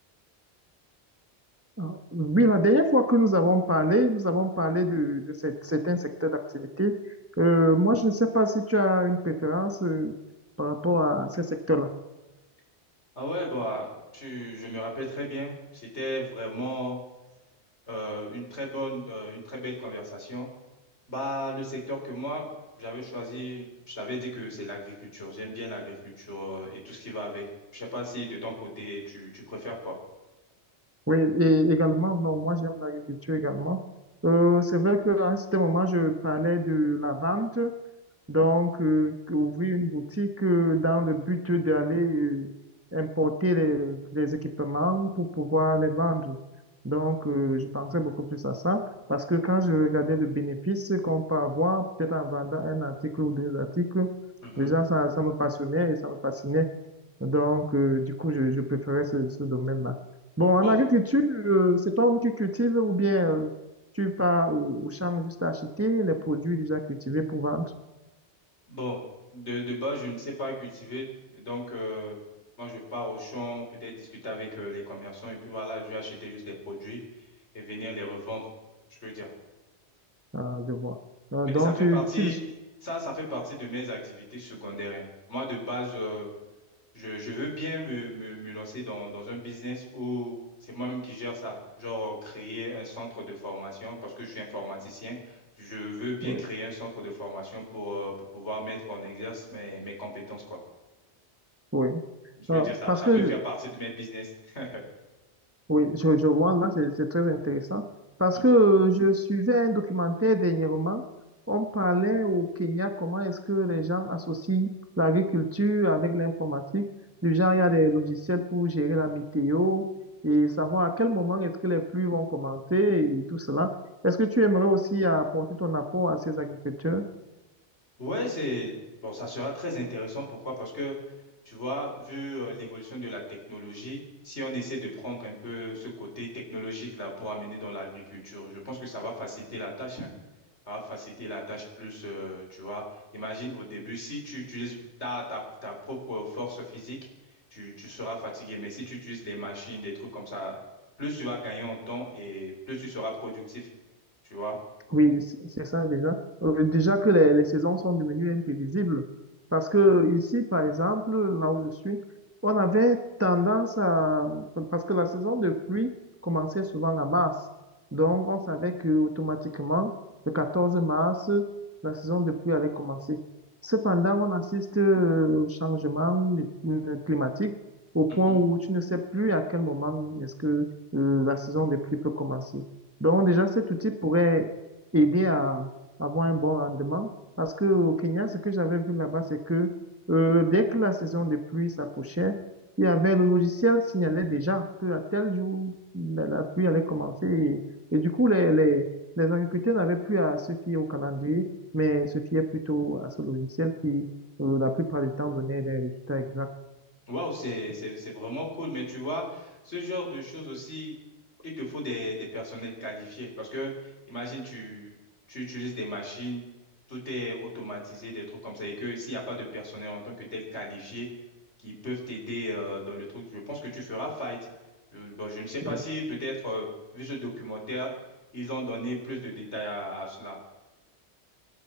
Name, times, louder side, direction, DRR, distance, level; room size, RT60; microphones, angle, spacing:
voice 1, 1.8-6.9 7.4-10.1 10.6-11.9 31.1-33.8 34.2-37.7 38.3-42.5 42.9-46.4 46.8-48.8 49.1-54.1 54.6-56.7 57.2-59.9 60.4-63.5 63.9-67.6 80.3-81.0 81.3-82.3 96.2-96.4 101.7-102.0 102.5-103.4 105.7-107.8 108.2-111.0 111.5-116.8 117.2-119.8 120.2-123.7 124.0-127.0 154.9-156.2 156.4-159.0 159.5-162.0 162.4-165.9 166.2-167.3 167.9-169.9 170.3-171.4 171.8-173.2 173.6-177.5 177.9-180.6 180.9-181.8 182.0-182.6 183.0-184.5 184.9-185.7 186.0-187.1 187.4-189.7 190.1-192.4 192.8-197.6 197.9-198.8 199.2-201.4 201.7-204.0 204.4-206.5 225.6-225.8, equal, 15° right, 6 dB, 0.9 m, -25 dB
voice 2, 13.2-17.0 17.9-20.5 21.1-22.5 22.8-27.5 27.7-29.9 54.4-54.8 60.6-60.8 68.7-69.0 69.3-72.2 72.6-77.0 77.5-78.5 79.0-79.3 81.4-82.4 82.8-86.3 86.9-100.6 102.4-104.8 128.0-128.8 129.0-131.0 131.5-140.1 140.7-147.0 147.5-150.6 151.0-153.7 154.3-154.6 178.1-178.4 207.1-210.9 211.4-214.9 215.3-216.4 216.9-221.1 221.6-224.4 224.9-228.0 228.3-230.4, equal, 75° left, 1 dB, 4.2 m, -35 dB
25.5 x 12.0 x 4.4 m, 1.1 s
omnidirectional pair, 1.2 m